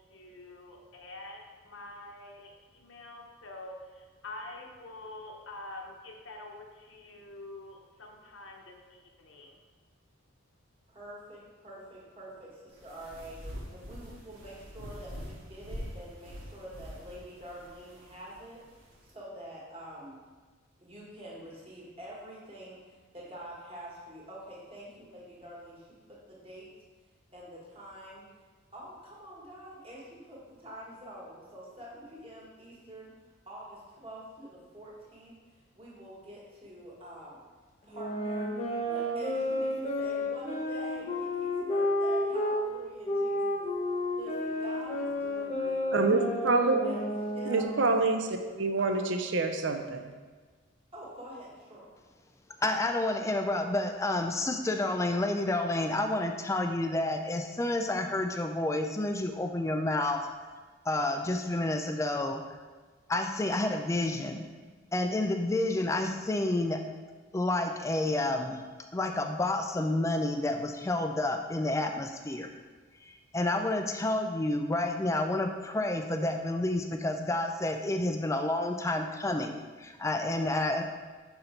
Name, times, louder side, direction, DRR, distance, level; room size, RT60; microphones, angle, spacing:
voice 1, 0.1-9.6, left 2 dB, 65° left, 1 dB, 0.9 m, -46 dB
voice 2, 10.9-13.4 13.7-18.6 19.1-20.2 20.8-22.8 23.1-26.7 27.3-28.2 28.7-33.1 33.5-35.3 35.7-37.4 37.9-38.5 38.8-43.7 44.1-46.4 46.8-47.7 48.8-48.9 50.9-51.9, equal, 25° right, -5 dB, 1.4 m, -46 dB
sound 1, 12.7-19.1, equal, 80° right, 1.3 m, -45 dB
sound 2, 37.9-42.6 43.0-48.0, left 1 dB, 30° left, 0.9 m, -31 dB
voice 3, 45.9-46.9 47.4-50.1, right 3 dB, 60° right, 6 dB, 0.5 m, -27 dB
voice 4, 52.6-60.2 60.9-62.4 63.1-64.5 64.9-66.8 67.3-68.6 68.9-72.5 73.1-80.8, left 2 dB, 15° left, 5 dB, 0.3 m, -29 dB
5.7 x 3.9 x 4.4 m, 1.4 s
head